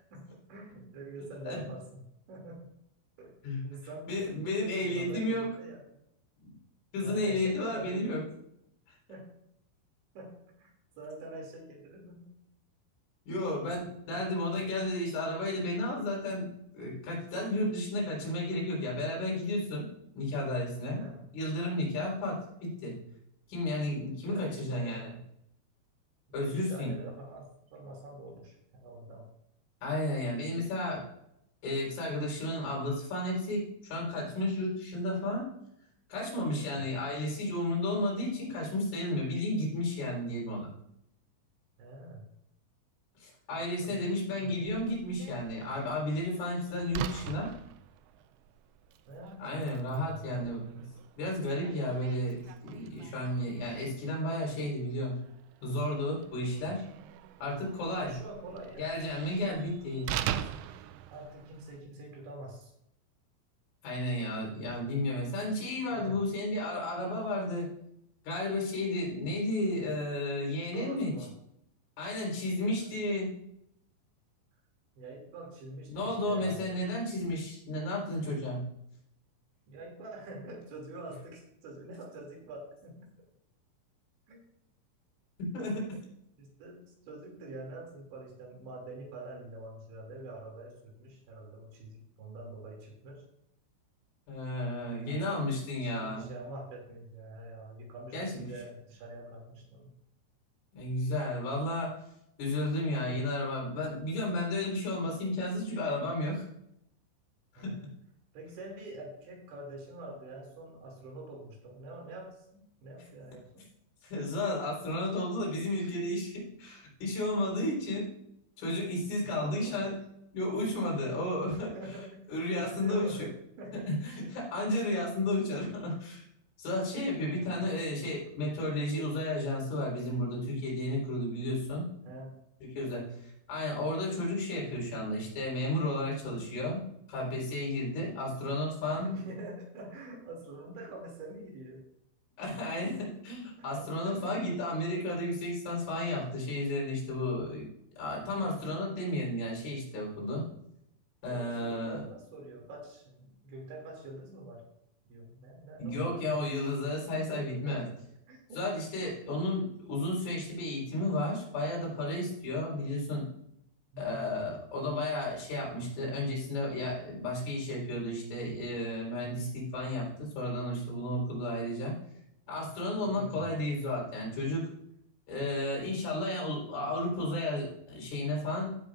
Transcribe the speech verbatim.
Emre sen ne yaparsın? Be- benim ehliyetim yok. Kızın ehliyeti var, benim yok. Zaten eşek getirin. Yo, ben derdim, o da geldi işte arabayla beni al zaten, e, kaçtan yurt dışında kaçırmaya gerek yok ya, beraber gidiyorsun nikah dairesine, He. yıldırım nikah, pat, bitti. Kim yani, kimi kaçıracaksın yani? Bir tane Özgürsün. de tutmasan da olur. Tamam tamam. Aynen, yani benim mesela e, kız arkadaşımın ablası falan hepsi şu an kaçmış yurt dışında falan. Kaçmamış yani, ailesi hiç umurunda olmadığı için kaçmış sayılmıyor. Bildiğin gitmiş yani, diyelim ona. He. Ailesine demiş ben gidiyorum, gitmiş yani. Abi, abileri falan hepsinden yurt dışında. He. Aynen, rahat yani. Biraz garip ya böyle, e, şu an yani eskiden bayağı şeydi, biliyorum. Zordu bu işler. Artık kolay. Şu an kolay ya. Geleceğim mi gel, bitti. Artık kimse kimseyi tutamaz. Aynen ya, ya bilmiyorum. Sen şey vardı, bu senin bir ara- araba vardı. Galiba şeydi, neydi, ee, yeğenin Toros mi? mu? Aynen, çizmişti. Ya ilk bak çizmişti Ne oldu o işte. mesela, neden çizmiş? Ne, ne yaptın çocuğa? Ya ilk bak çocuğu astık. Çocuğu ne yapacağız ilk bak. İşte çocuktur ya, ne yapsın ilk bak, işte madeni falan elemanmış herhalde, bir arabaya sürmüş herhalde, o çizik ondan dolayı çıkmış. Ee, Yeni almıştın ya. Silmiş ya, mahvetmiş ya, ya. Yıkamış bir Gerçi de dışarıya kalmıştı. e, güzel. Valla üzüldüm ya, yeni araba. Ben biliyorum, bende öyle bir şey olması imkansız çünkü arabam yok. Peki senin bir erkek kardeşin vardı, en son astronot olmuştu. Ne, ne yaptın? Ne yaptı yani en son? Zor, astronot oldu da bizim ülkede iş, iş olmadığı için çocuk işsiz kaldı. Şu an yok, uçmadı. O rüyasında Uçuyor mu? uçuyor. Anca rüyasında uçar. Sonra şey yapıyor, bir tane e, şey meteoroloji uzay ajansı var bizim burada, Türkiye'de yeni kurulu, biliyorsun. He. Türkiye Uzay. Aynen, orada çocuk şey yapıyor şu anda, işte memur olarak çalışıyor. K P S S'ye girdi. Astronot falan. Astronot da kafesine mi gidiyor? Aynen. Astronot falan gitti. Amerika'da yüksek lisans falan yaptı. Şey üzerinde işte bu, ya, tam astronot demeyelim yani, şey işte okudu. Ee, Yok, soruyor. Nasıl soruyor? Kaç, gökte kaç yıldız mı var? Diyor. Ne, ne, nasıl Yok soruyor? ya, o yıldızları say say bitmez. Zaten işte onun uzun süreçli bir eğitimi var. Bayağı da para istiyor. Biliyorsun, ee, o da bayağı şey yapmıştı. Öncesinde ya başka iş yapıyordu işte, ee, mühendislik falan yaptı. Sonradan işte bunu okudu ayrıca. Astronot olmak kolay değil zaten. Yani çocuk ee, inşallah ya, Avrupa uzay şeyine falan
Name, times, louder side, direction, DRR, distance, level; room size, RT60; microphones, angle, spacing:
voice 1, 0.5-2.0 2.3-2.6 3.2-3.3 3.6-4.2 4.8-5.8 7.0-8.3 9.1-9.3 10.1-10.7 11.0-12.3 13.3-13.4 14.1-14.2 21.0-21.2 24.3-25.1 26.3-29.3 36.5-36.8 41.8-42.3 43.8-44.6 49.1-50.5 56.4-56.7 57.9-59.1 61.1-62.7 64.4-64.9 65.9-66.2 70.7-71.3 72.8-72.9 75.0-76.8 79.7-83.1 84.3-84.4 86.4-93.2 95.0-95.3 95.8-99.9 102.9-103.3 107.6-107.9 108.3-113.7 119.2-119.9 121.7-122.2 122.5-123.3 123.6-123.7 124.2-124.3 127.2-127.9 132.1-132.3 132.8-133.0 138.9-141.8 143.6-145.0 151.3-154.6 155.1-156.5 157.1-157.8 158.3-158.6 163.9-164.4 173.0-173.5, right 2 dB, 70° right, 0 dB, 4.8 m, -46 dB
voice 2, 4.1-5.5 6.4-6.5 6.9-8.2 13.3-16.5 16.7-21.0 21.3-23.0 23.5-25.1 26.3-26.9 29.8-31.1 31.6-35.5 36.1-40.7 43.2-47.5 49.4-50.7 51.2-55.2 55.6-56.8 57.4-58.2 58.8-60.1 63.8-67.7 68.2-71.1 72.0-73.3 75.9-78.7 85.5-85.9 94.3-96.3 98.1-98.4 100.7-102.0 102.4-106.4 107.5-107.8 114.0-118.1 118.6-120.0 120.3-121.8 122.3-123.2 123.7-126.2 126.6-131.9 132.7-133.1 133.5-136.8 137.1-139.1 142.4-147.7 148.0-150.4 151.2-152.0 155.8-157.8 158.5-163.3 164.0-171.9 172.5-174.7 175.3-178.8, left 1 dB, 75° left, -3 dB, 6.7 m, -33 dB
Slam, 44.7-61.8, right 11 dB, 85° right, 2.7 m, -43 dB
15.0 x 8.3 x 2.5 m, 0.76 s
omnidirectional pair, 5.6 m